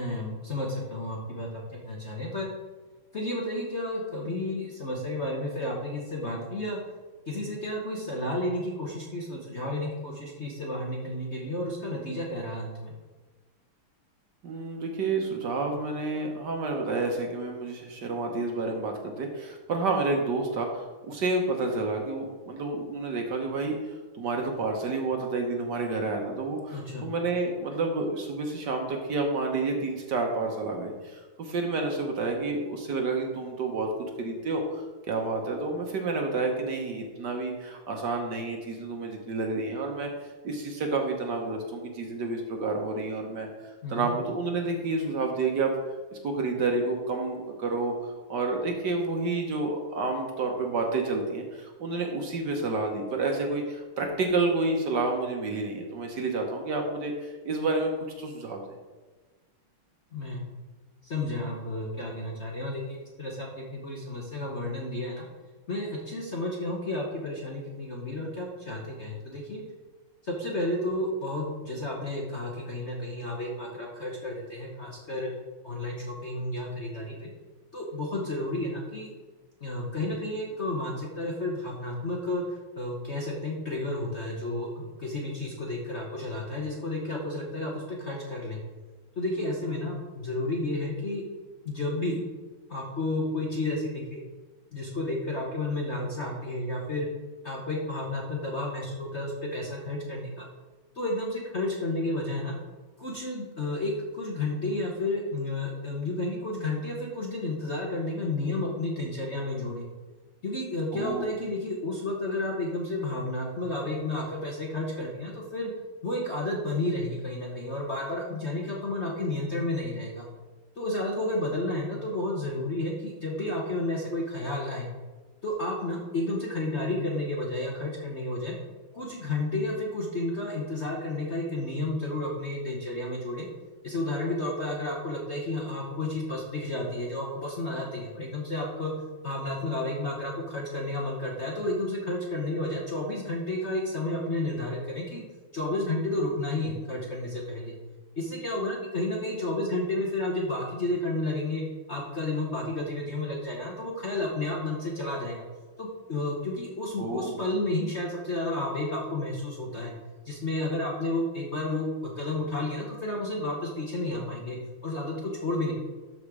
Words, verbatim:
मैं समझ सकता हूँ आपकी बात, आप कहना चाह रहे हैं। पर फिर ये बताइए, क्या कभी समस्या के बारे में फिर आपने किसी से बात की, या किसी से क्या कोई सलाह लेने की कोशिश की, सु सुझाव लेने की कोशिश की इससे बाहर निकलने के लिए, और उसका नतीजा क्या रहा अंत में? उम, देखिए सुझाव मैंने हाँ, मैंने बताया ऐसे कि मैं मुझे श शर्म आती है इस बारे में बात करते। पर हाँ, मेरा एक दोस्त था, उसे पता चला कि वो मतलब उन्होंने देखा कि भाई तुम्हारे तो पार्सल ही हुआ था, तो एक दिन हमारे घर आया था। तो वो अच्छा। तो मैंने मतलब सुबह से शाम तक ही आप मान लीजिए तीन से चार पार्सल आ गए। तो फिर मैंने उसे बताया कि उससे लगा कि तुम तो बहुत कुछ खरीदते हो, क्या बात है? तो मैं फिर मैंने बताया कि नहीं, इतना भी आसान नहीं है चीज़ें तुम्हें जितनी लग रही हैं, और मैं इस चीज़ से काफ़ी तनावग्रस्त हूँ कि चीज़ें जब इस प्रकार हो रही हैं और मैं हुँ, तनाव में, हुँ। तो उन्होंने देखिए ये सुझाव दिया कि आप इसको खरीदारी को कम करो। और देखिए वही जो आम तौर पे बातें चलती हैं, उन्होंने उसी पे सलाह दी, पर ऐसे कोई प्रैक्टिकल कोई सलाह मुझे मिली नहीं है। तो मैं इसीलिए चाहता हूँ कि आप मुझे इस बारे में कुछ तो सुझाव दें। मैं समझा आप क्या कहना चाह रहे हैं, और देखिए जिस तरह से आपने अपनी पूरी समस्या का वर्णन दिया है ना, मैं अच्छे से समझ गया हूँ कि आपकी परेशानी कितनी गंभीर है और क्या आप चाहते क्या हैं। तो देखिए, सबसे पहले तो बहुत जैसा आपने कहा कि कहीं न कहीं आप एक आकड़ा खर्च कर देते हैं, ख़ासकर ऑनलाइन शॉपिंग या खरीदारी पे। तो बहुत ज़रूरी है ना कि अ, कहीं न कहीं एक मानसिकता या फिर भावनात्मक अ, कह सकते हैं ट्रिगर होता है जो किसी भी चीज़ को देखकर आपको चलाता है, जिसको देख के आपको ऐसा लगता है कि आप उस पे खर्च कर लें। तो देखिए, ऐसे में ना ज़रूरी ये है कि जब भी आपको कोई चीज़ ऐसी दिखे, जिसको देखकर आपके मन में लालसा आती है या फिर आपको एक भावनात्मक दबाव महसूस होता है उस पे पैसा खर्च करने का, तो एकदम से खर्च करने के बजाय ना कुछ अ, एक कुछ घंटे या फिर अ अ, यूँ कहेंगे कुछ घंटे या फिर कुछ दिन इंतज़ार करने का नियम अपनी दिनचर्या में जोड़ें। क्योंकि अ, क्या होता है ओह! कि देखिए, उस वक़्त अगर आप एकदम से भावनात्मक आवेग में आकर पैसे खर्च कर दिए ना, तो फिर वो एक आदत बनी रहेगी कहीं न कहीं, और बार-बार यानी कि आपका मन आपके नियंत्रण में नहीं रहेगा। तो उस आदत को अगर बदलना है ना, तो बहुत ज़रूरी है कि जब भी आपके मन में ऐसे कोई ख़्याल आए, तो आप ना एकदम से खरीदारी करने के बजाय या खर्च करने के बजाय कुछ घंटे या फिर कुछ दिन का इंतज़ार करने का एक नियम ज़रूर अपने दिनचर्या में जोड़ें। जैसे उदाहरण के तौर पर, अगर आपको लगता है कि हाँ, आपको कोई चीज़ पस दिख जाती है, जो आपको पसंद आ जाती है और एकदम से आपको भावनात्मक आवेग में आकर आपको खर्च करने का मन करता है, तो एकदम से खर्च करने के बजाय चौबीस घंटे का एक समय अपने लिए निर्धारित करें कि चौबीस घंटे तो रुकना ही है खर्च करने से पहले। इससे क्या होगा ना कि कहीं न कहीं चौबीस घंटे में फिर आप जब बाकी चीज़ें करने लगेंगे, आपका दिमाग बाकी गतिविधियों में लग जाएगा ना, तो वो ख़्याल अपने आप मन से चला जाएगा। तो अ, क्योंकि उस उस ओह! पल में ही शायद सबसे ज़्यादा आवेग आपको महसूस होता है, जिसमें अगर आपने वो एक बार वो कदम उठा लिया ना, तो फिर आप उसे वापस पीछे नहीं आ पाएँगे और उस आदत को छोड़ भी नहीं पाएँगे।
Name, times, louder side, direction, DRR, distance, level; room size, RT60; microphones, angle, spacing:
voice 1, 0.0-2.5 3.1-6.8 7.3-12.9 26.7-27.1 43.8-44.1 60.1-60.4 61.0-65.2 65.7-69.6 70.2-75.3 75.6-77.3 77.7-79.1 79.6-88.6 89.1-91.2 91.6-92.2 92.7-94.2 94.7-97.1 97.4-100.4 100.9-102.5 103.0-109.8 110.4-115.7 116.0-120.3 120.8-124.9 125.4-128.6 128.9-133.5 133.8-138.9 139.2-145.2 145.5-147.7 148.2-151.6 151.9-155.4 155.8-159.9 160.2-165.7, left 2 dB, 40° left, -2 dB, 1.0 m, -31 dB
voice 2, 14.4-23.8 24.1-33.9 34.2-40.1 40.4-43.5 43.9-45.7 46.2-47.9 48.3-58.6 110.9-111.2 157.0-157.4, right 3 dB, 60° right, 2 dB, 1.4 m, -29 dB
12.5 x 4.3 x 4.8 m, 1.3 s
omnidirectional pair, 2.4 m